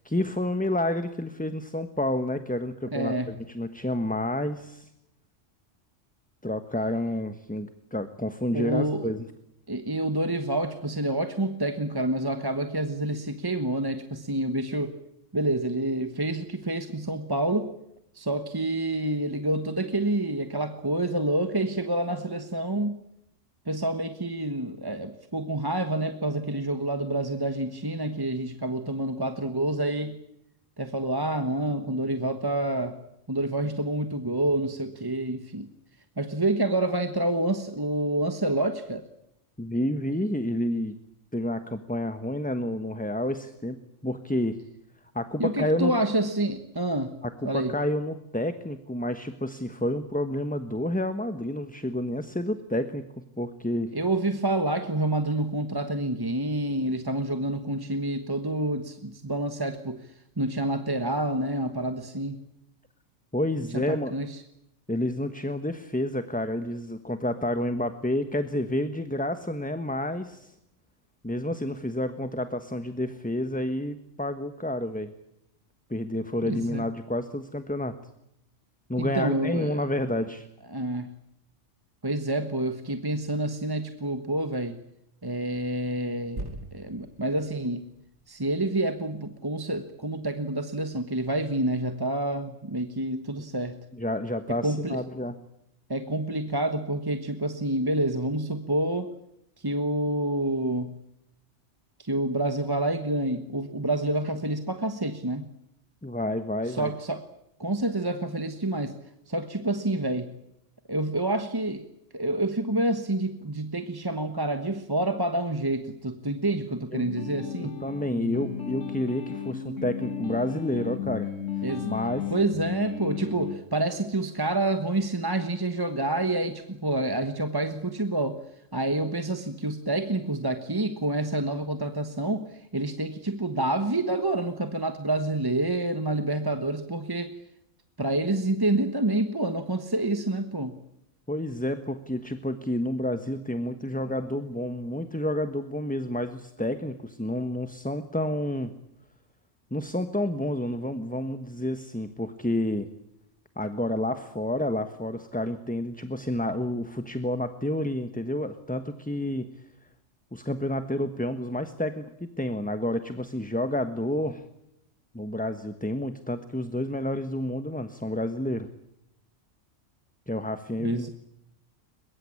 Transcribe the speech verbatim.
Que foi um milagre que ele fez no São Paulo, né? Que era um campeonato que a É, gente não tinha mais. Trocaram, assim, ca- confundiram as o, coisas. e, e o Dorival, tipo assim, ele é um ótimo técnico, cara, mas acaba que às vezes ele se queimou, né? Tipo assim, o bicho, beleza, ele fez o que fez com São Paulo, só que ele ganhou toda aquele, aquela coisa louca e chegou lá na seleção, o pessoal meio que é, ficou com raiva, né? Por causa daquele jogo lá do Brasil e da Argentina, que a gente acabou tomando quatro gols, aí até falou, ah, não, com o Dorival tá. Com o Dorival a gente tomou muito gol, não sei o quê, enfim. Mas tu vê que agora vai entrar o, Ance- o Ancelotti, cara? Vi, vi, ele teve uma campanha ruim, né, no, no Real esse tempo, porque a E culpa o que que caiu tu no, acha assim? Ah, a culpa falei. caiu no técnico, mas, tipo assim, foi um problema do Real Madrid, não chegou nem a ser do técnico, porque Eu ouvi falar que o Real Madrid não contrata ninguém, eles estavam jogando com um time todo des- desbalanceado, tipo, não tinha lateral, né? Uma parada assim, não pois tinha é, mano. atacante. Eles não tinham defesa, cara. Eles contrataram o Mbappé, quer dizer, veio de graça, né? Mas mesmo assim não fizeram contratação de defesa e pagou caro, velho. Perderam, foram Pois eliminados de é. quase todos os campeonatos. Não ganharam Então, nenhum, na é, verdade. é, pois é, pô, eu fiquei pensando assim, né? Tipo, pô, velho. É, é, mas assim, se ele vier pro- pro- como, se- como técnico da seleção, que ele vai vir, né? Já tá meio que tudo certo. Já, já É, tá assinado compli já. é complicado porque, tipo assim, beleza, vamos supor que o, que o Brasil vai lá e ganhe. O, o brasileiro vai ficar feliz pra cacete, né? Vai, vai, vai. Só, só, com certeza vai ficar feliz demais. Só que, tipo assim, velho, eu, eu acho que eu, eu fico meio assim de, de ter que chamar um cara de fora pra dar um jeito. Tu, tu entende o que eu tô querendo dizer assim? Também, eu, eu queria que fosse um técnico brasileiro, ó, cara. Ex- Mas, Pois é, pô, tipo, parece que os caras vão ensinar a gente a jogar e aí, tipo, pô, a gente é o país do futebol. Aí eu penso assim, que os técnicos daqui, com essa nova contratação, eles têm que, tipo, dar a vida agora no Campeonato Brasileiro, na Libertadores, porque pra eles entender também, pô, não acontecer isso, né, pô? pois é, porque, tipo, aqui no Brasil tem muito jogador bom, muito jogador bom mesmo, mas os técnicos não, não são tão. Não são tão bons, mano, vamos, vamos dizer assim, porque agora lá fora, lá fora os caras entendem, tipo assim, na- o futebol na teoria, entendeu? Tanto que os campeonatos europeus é um dos mais técnicos que tem, mano. Agora, tipo assim, jogador no Brasil tem muito, tanto que os dois melhores do mundo, mano, são brasileiros, que é o Rafinha e o Pois, Vinícius.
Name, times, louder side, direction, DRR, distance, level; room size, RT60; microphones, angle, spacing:
voice 1, 0.0-4.9 6.4-9.2 39.6-40.9 41.3-44.6 45.1-45.9 47.4-53.9 63.3-64.1 64.9-70.5 71.2-75.1 75.9-78.0 78.9-80.5 93.9-95.3 106.0-106.9 116.9-117.0 117.6-121.3 121.6-122.3 141.3-148.7 149.7-152.9 153.6-159.5 160.3-164.4 165.1-168.7 170.3-171.1, left 1 dB, 5° left, 10 dB, 1.2 m, -29 dB
voice 2, 2.9-3.3 8.5-9.1 9.7-14.9 15.3-17.7 18.1-23.0 23.7-30.2 30.8-33.0 33.3-35.7 36.2-39.0 45.4-47.2 47.4-47.7 53.9-62.4 63.7-64.4 76.4-76.8 79.0-79.9 80.7-81.1 82.0-84.8 85.2-87.9 88.3-93.8 94.5-95.0 95.9-99.1 99.6-100.9 102.0-105.5 106.6-107.2 107.6-108.9 109.3-110.3 110.9-111.9 112.1-117.8 121.6-121.9 122.3-128.4 128.7-137.3 138.0-140.8 170.8-171.1, right 1 dB, 20° right, 8 dB, 1.3 m, -28 dB
sound 1, 86.4-90.0 90.6-90.7, right 1 dB, 65° right, 8.4 m, -43 dB
sound 2, 117.0-123.6, left 8 dB, 90° left, 2.7 m, -34 dB
23.0 x 22.0 x 8.6 m, 0.81 s
omnidirectional pair, 1.3 m